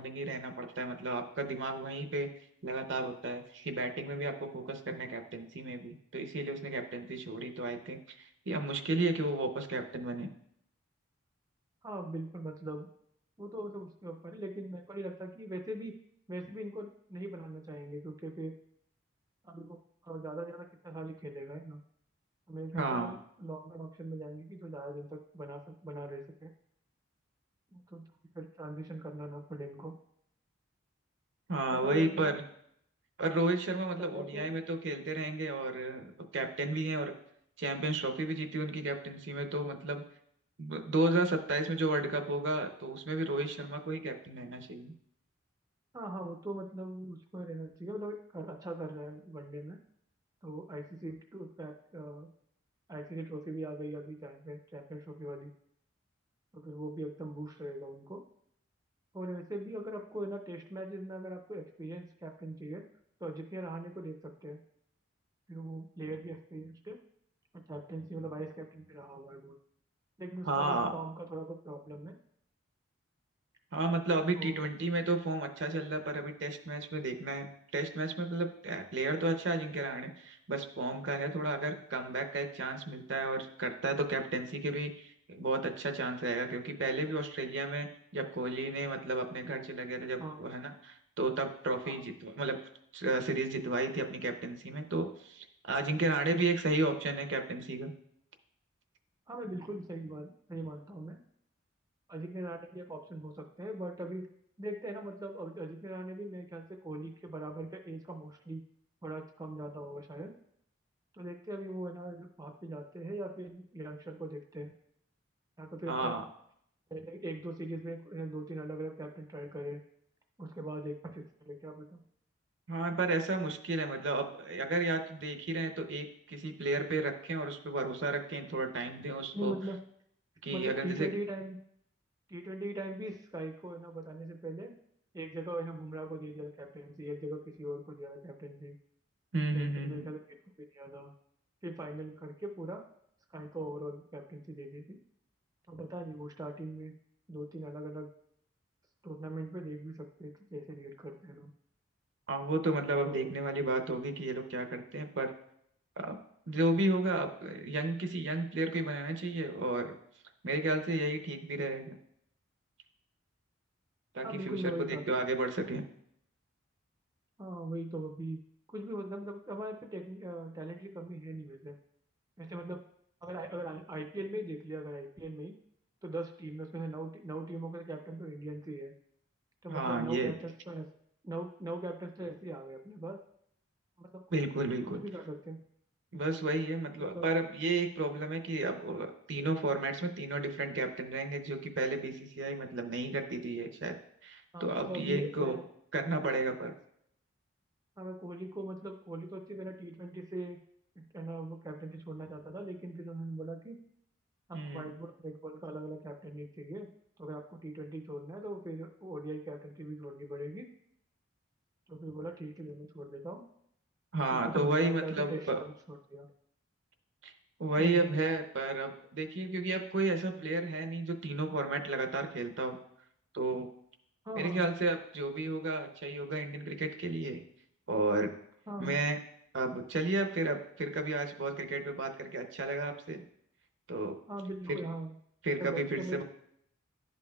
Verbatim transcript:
ही रहना पड़ता है, मतलब आपका दिमाग वहीं पे लगातार होता है कि बैटिंग में भी आपको फोकस करना है, कैप्टेंसी में भी, तो इसीलिए उसने कैप्टेंसी छोड़ी। तो आई थिंक या मुश्किल ही है कि वो वापस कैप्टन बने। हाँ बिल्कुल, मतलब वो तो सब उसके ऊपर है, लेकिन मेरे को नहीं लगता कि वैसे भी वैसे भी इनको नहीं बनाना चाहेंगे, क्योंकि फिर अभी वो अ, ज़्यादा से ज़्यादा कितना साल ही खेलेगा, है ना। तो मेरे ख्याल से वो हाँ लॉन्ग टर्म ऑप्शन में जाएंगे कि जो ज़्यादा दिन तक बना सक बना रह सके, तो ताकि फिर ट्रांजिशन करना ना पड़े इनको। हाँ बट वही पर मतलब और रोहित शर्मा मतलब चलने को। ओडीआई में तो खेलते रहेंगे और कैप्टन भी हैं, और चैंपियंस ट्रॉफी भी जीती उनकी कैप्टनसी में, तो मतलब दो हज़ार सत्ताईस में जो वर्ल्ड कप होगा तो उसमें भी रोहित शर्मा को ही कैप्टन रहना चाहिए। हाँ हाँ, वो तो मतलब उसको ही रहना चाहिए, मतलब कर, अच्छा कर रहा है वनडे में। तो आईसीसी आईसीसी ट्रॉफी भी आ गई अभी, चैंपियन चैंपियंस ट्रॉफी वाली। तो फिर वो भी एकदम बूस्ट रहेगा उनको। और वैसे भी अगर आपको है ना टेस्ट मैचेस में अगर आपको एक्सपीरियंस कैप्टन चाहिए, तो अजिंक्य रहाणे को देख सकते हैं। फिर वो प्लेयर भी एक्सपीरियंस्ड है, और कैप्टनसी मतलब वाइस कैप्टन भी रहा हुआ है बहुत। लेकिन उसका बस हाँ फॉर्म का थोड़ा बहुत प्रॉब्लम है। हाँ मतलब अभी टी तो ट्वेंटी में तो फॉर्म अच्छा चल रहा है, पर अभी टेस्ट मैच में देखना है। टेस्ट मैच में मतलब प्लेयर तो अच्छा है अजिंक्य रहाणे, बस फॉर्म का है थोड़ा। अगर कमबैक का एक चांस मिलता है और करता है तो कैप्टेंसी के भी बहुत अच्छा चांस रहेगा, क्योंकि पहले भी ऑस्ट्रेलिया में जब कोहली ने मतलब अपने घर चला गया था जब, हाँ है ना, तो तब ट्रॉफी हाँ जित मतलब सीरीज जितवाई थी अपनी कैप्टेंसी में। तो अजिंक्य रहाणे भी एक सही ऑप्शन है कैप्टेंसी का। हाँ, मैं बिल्कुल सही बात सही मानता हूँ मैं। अजिंक्य रहाणे भी एक ऑप्शन हो सकते हैं, बट अभी देखते हैं ना, मतलब अभी अजिंक्य रहाणे भी मेरे ख्याल से कोहली के बराबर का एज का मोस्टली थोड़ा कम ज़्यादा होगा शायद। तो देखते हैं अभी वो है ना वहाँ पे जाते हैं या फिर यंगस्टर को देखते हैं, या तो फिर मतलब हाँ पहले एक दो सीरीज में दो तीन अलग अलग कैप्टन ट्राई करें, उसके बाद एक पे फिक्स करें, क्या पता। हाँ पर ऐसा मुश्किल है, मतलब अब अगर या तो देख ही रहे हैं तो एक किसी प्लेयर पे रखें और उस पर भरोसा रखें, थोड़ा टाइम दें नहीं उसको। मतलब कि मतलब अगर टी जैसे twenty time T twenty time भी स्काई को है ना बताने से पहले एक जगह है ना बुमराह को दे दिया कैप्टनसी, एक जगह किसी और को दिया कैप्टनसी, हम्म एक हम्म जगह मेरे हम्म ख्याल से गिल को भी दिया था। फिर फाइनल करके पूरा स्काई को ओवरऑल कैप्टनसी दे दी थी। तो पता नहीं वो स्टार्टिंग में दो तीन अलग अलग टूर्नामेंट में देख भी सकते हैं कि कैसे लीड करते हैं लोग। हाँ वो तो मतलब अब तो देखने वाली बात होगी कि ये लोग क्या करते हैं, पर अब जो भी होगा अब यंग किसी यंग प्लेयर को ही बनाना चाहिए, और मेरे ख्याल से यही ठीक भी रहेगा, हाँ ताकि बिल्कुल, मैं फ्यूचर को वही देखते चाहता हुए हूँ। आगे बढ़ सके। हाँ वही तो, अभी कुछ भी होता है, मतलब हमारे पे टैलेंट की कमी है नहीं वैसे। वैसे मतलब अगर अगर आईपीएल में ही देख लिया, अगर आईपीएल में ही तो दस टीम है, उसमें से नौ टी- नौ टीमों का कैप्टन तो इंडियंस ही है। तो मतलब हाँ नौ ये कैप्टन तो ऐसे नौ नौ कैप्टन तो ऐसे ही आ गए अपने पास। मतलब कुछ बिल्कुल कुछ बिल्कुल। भी कर सकते हैं। बस वही है मतलब, मतलब पर अब ये एक प्रॉब्लम है कि अब तीनों फॉर्मेट्स में तीनों डिफरेंट कैप्टन रहेंगे, जो कि पहले बीसीसीआई मतलब नहीं करती थी ये शायद। तो हाँ, अब तो ये अभी इनको मैं करना पड़ेगा पर। हाँ, मैं कोहली को मतलब कोहली तो सिर्फ है ना टी ट्वेंटी से है ना वो कैप्टनसी छोड़ना चाहता था, लेकिन फिर उन्होंने बोला कि आपको हम्म व्हाइट बॉल रेड बॉल का अलग अलग कैप्टन नहीं चाहिए। तो अगर आपको टी ट्वेंटी छोड़ना है तो फिर ओडीआई कैप्टनसी भी छोड़नी पड़ेगी। तो फिर बोला ठीक है, दोनों छोड़ देता हूँ। तो हाँ तो वही मेरा ख्याल से टेस्ट मतलब का भी छोड़ दिया। वही अब है। पर अब देखिए, क्योंकि अब कोई ऐसा प्लेयर है नहीं जो तीनों फॉर्मेट लगातार खेलता हो, तो हाँ मेरे हाँ ख्याल से अब जो भी होगा अच्छा ही होगा इंडियन क्रिकेट के लिए। और हाँ मैं अब चलिए, अब फिर अब फिर कभी, आज बहुत क्रिकेट पे बात करके अच्छा लगा आपसे, तो हाँ बिल्कुल फिर हाँ। फिर कभी कभी फिर से। तो मैं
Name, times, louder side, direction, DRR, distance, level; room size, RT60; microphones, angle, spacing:
voice 1, 0.0-2.3 2.6-8.0 8.5-10.3 22.7-23.1 31.5-32.4 33.2-37.1 37.6-40.0 40.6-44.9 70.4-70.9 73.7-77.5 77.7-87.9 88.1-92.6 92.9-97.9 115.9-116.2 122.7-129.5 130.4-131.1 139.3-140.0 152.3-155.3 156.0-156.2 156.5-159.9 160.4-162.0 164.1-165.8 179.7-180.3 184.3-185.0 186.1-193.9 194.2-195.6 195.9-196.7 204.5-204.9 214.1-215.6 217.2-217.3 217.6-222.8 223.3-223.7 224.4-227.4 227.9-228.3 228.8-229.2 229.5-233.2 233.9-234.2 234.7-234.8 235.4-236.2, right 2 dB, 70° right, 6 dB, 0.7 m, -33 dB
voice 2, 11.8-12.9 13.4-15.9 16.3-18.6 19.4-21.8 22.5-26.5 27.7-28.1 28.3-30.0 31.7-32.4 34.0-34.5 45.9-49.8 50.4-52.3 52.9-55.5 56.6-58.2 59.1-62.9 63.2-64.6 65.5-67.0 67.5-69.5 70.2-72.2 74.4-74.6 90.2-90.4 91.8-92.0 99.3-101.2 102.1-108.6 109.0-110.3 111.1-114.7 115.6-116.2 116.9-119.8 120.4-122.0 129.3-129.8 130.5-131.6 132.3-134.7 135.1-138.8 139.5-140.2 140.7-141.1 141.6-142.8 143.3-145.0 145.7-147.0 147.3-148.1 149.0-151.5 153.0-153.2 164.2-165.2 167.4-168.4 168.7-171.8 172.4-172.8 173.2-175.6 176.0-178.9 179.6-180.9 181.2-183.2 184.0-184.4 184.8-185.6 187.0-187.3 194.5-195.6 198.0-200.6 201.0-203.8 204.5-206.9 207.2-210.7 211.9-213.4 214.3-216.3 217.8-218.3 224.2-224.7 228.7-229.0 234.3-235.2 235.6-236.2, right 1 dB, 20° right, 3 dB, 0.5 m, -41 dB
11.0 x 5.3 x 2.3 m, 0.70 s
head